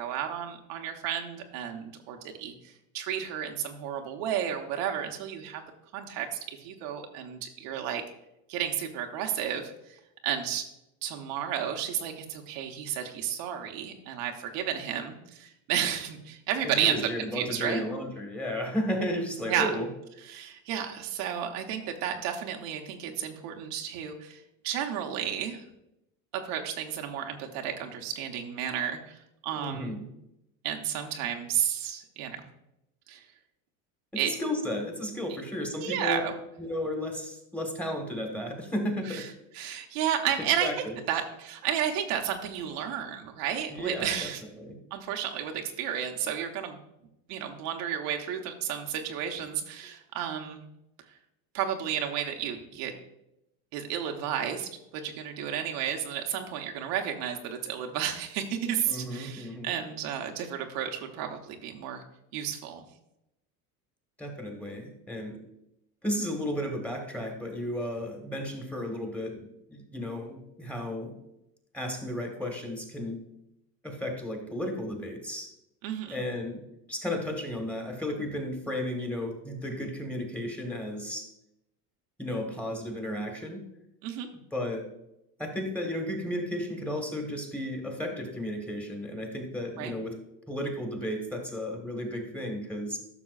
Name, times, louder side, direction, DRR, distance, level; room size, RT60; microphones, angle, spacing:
voice 1, 0.0-5.6 5.9-8.0 8.5-9.9 10.2-10.6 11.0-17.8 19.4-19.7 20.3-25.6 26.3-29.2 29.4-30.0 30.6-32.4 33.1-33.2 34.1-34.3 35.8-36.3 39.1-39.3 39.5-40.7 41.1-44.4 44.9-46.8 47.3-50.6 51.5-52.9 53.7-62.0 62.3-62.8 75.8-76.2 84.0-84.3 89.8-89.9, right 9 dB, 70° right, 3 dB, 1.2 m, -32 dB
voice 2, 16.6-19.9 29.6-30.1 34.1-36.2 36.6-39.2 40.4-41.0 43.7-44.3 44.6-44.8 58.9-59.8 64.2-65.4 66.0-71.1 71.7-73.2 73.8-75.5 76.1-76.6 76.9-81.3 82.2-83.6 84.3-84.9 85.4-90.2 90.5-93.0, left 1 dB, 5° left, 2 dB, 1.5 m, -33 dB
12.0 x 6.0 x 2.5 m, 0.84 s
supercardioid pair, 110°, 45 cm